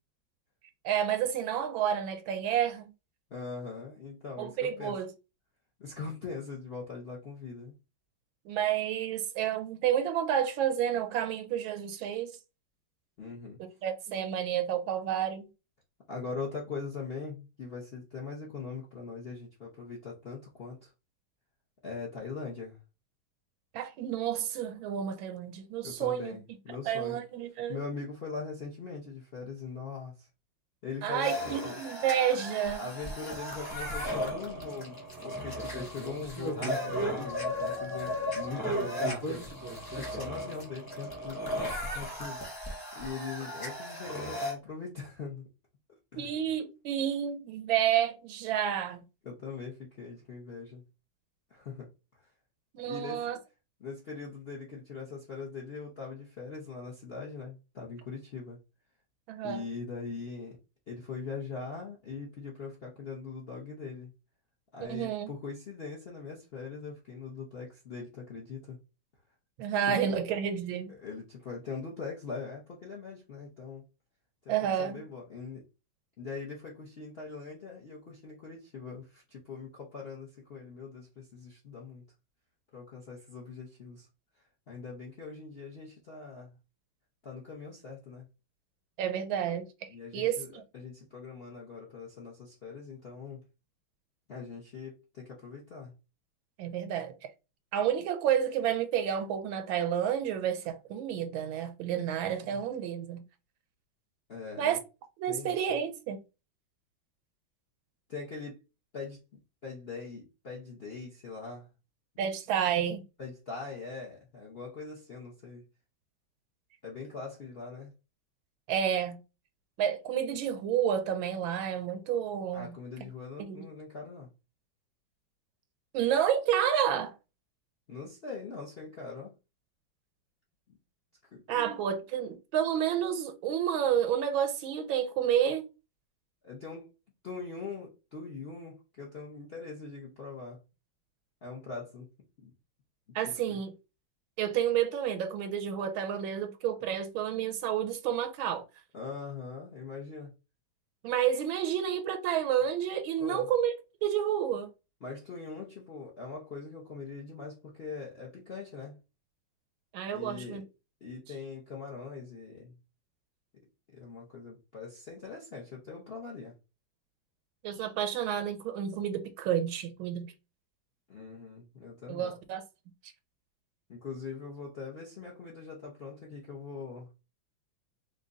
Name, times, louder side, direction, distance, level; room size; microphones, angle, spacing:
voice 1, 0.8-2.9 4.4-5.1 8.4-12.3 13.8-15.5 23.7-26.4 26.9-27.8 31.0-32.9 46.2-49.0 52.7-53.4 59.3-59.6 64.8-65.3 69.6-70.9 74.5-75.0 89.0-90.6 96.6-97.2 97.7-103.2 104.6-104.8 105.2-106.2 112.2-113.0 118.7-119.2 119.8-122.7 123.4-123.7 125.9-127.2 131.5-135.7 143.1-143.7 144.4-148.6 151.0-153.7 154.0-154.7 159.9-160.6 167.6-170.3 172.1-172.6, right 9 dB, 85° right, 1.4 m, -30 dB
voice 2, 3.3-5.0 5.8-7.7 13.2-13.6 16.1-20.9 21.8-22.8 25.8-27.2 27.7-30.3 30.8-31.8 32.8-39.5 39.9-42.5 42.9-45.4 46.1-46.4 49.2-50.8 51.5-52.3 52.8-53.3 53.8-58.6 59.4-60.6 60.9-64.1 64.7-68.8 69.8-70.2 71.0-73.8 74.4-75.7 76.2-82.1 82.7-84.1 84.7-86.6 87.2-88.3 89.9-93.4 94.3-95.9 102.5-102.6 104.3-104.8 105.3-105.8 108.1-108.6 108.9-109.2 109.6-111.7 113.2-115.6 116.8-117.9 122.5-124.3 127.9-129.3 130.7-130.8 131.3-131.8 136.4-136.9 137.2-140.6 141.4-142.1 142.4-142.5 143.3-143.6 148.9-150.3 153.2-153.5 155.0-159.0 160.1-160.7 161.0-162.8 163.9-166.5 171.1-172.3 173.9-177.1, left 4 dB, 60° left, 0.6 m, -42 dB
sound 1, 31.2-44.5, equal, 15° left, 0.8 m, -35 dB
3.8 x 2.2 x 3.8 m
omnidirectional pair, 2.2 m